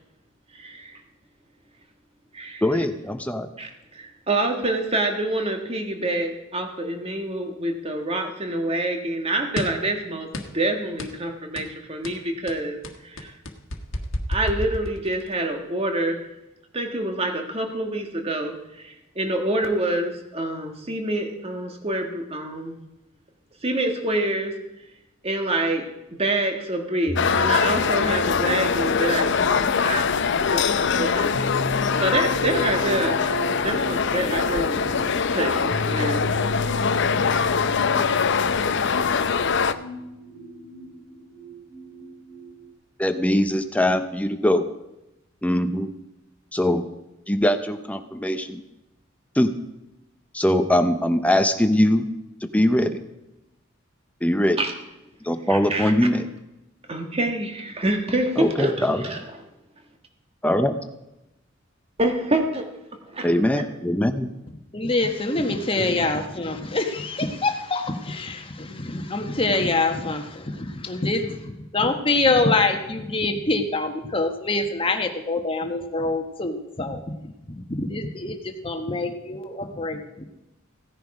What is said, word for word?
Go ahead. I'm sorry. Oh, I was feeling sad. I do want to piggyback off of Emmanuel with the rocks in the wagon. I feel like that's most definitely confirmation for me because I literally just had an order. I think it was like a couple of weeks ago, and the order was um, cement um, square, um, cement squares, and like bags of bricks. And I also like a bag of bricks. So that's that's right there. That means it's time for you to go. Mm-hmm. So you got your confirmation too. So I'm I'm asking you to be ready. Be ready. Don't fall up on you next. Okay. Okay, darling. All right. Amen. Amen. Listen, let me tell y'all something. I'm gonna tell y'all something. This, don't feel like you get picked on because listen, I had to go down this road too. So this it's just gonna make you a break.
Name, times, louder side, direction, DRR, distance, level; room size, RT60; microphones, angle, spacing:
voice 1, 0.5-1.0 2.3-2.6 3.6-10.3 10.5-13.3 14.3-16.2 16.7-22.8 23.6-24.6 25.2-25.9 26.2-31.3 32.0-34.9 35.3-36.3 37.1-37.2 54.6-54.7 55.5-55.9 56.9-59.2 62.0-62.7 63.0-63.3, right 1 dB, 30° right, 4 dB, 1.7 m, -27 dB
voice 2, 2.6-3.5 43.0-44.6 45.4-45.9 46.5-46.9 47.3-48.6 49.3-49.5 50.3-52.1 52.5-52.9 54.2-54.6 55.2-56.3 58.4-59.1 60.4-60.8 63.2-64.3 65.8-65.9, left 1 dB, 5° left, 8 dB, 0.7 m, -21 dB
sound 1, 9.6-9.9 10.3-10.7 11.0-11.2 11.6-11.8 12.0-15.4, left 1 dB, 80° left, 1.6 m, -31 dB
sound 2, 27.1-42.6, left 1 dB, 65° right, 3.0 m, -35 dB
sound 3, 27.2-39.7, left 5 dB, 60° left, 0.6 m, -23 dB
voice 3, 64.7-80.3, left 3 dB, 25° left, 5 dB, 1.3 m, -25 dB
16.0 x 10.5 x 4.9 m, 0.95 s
head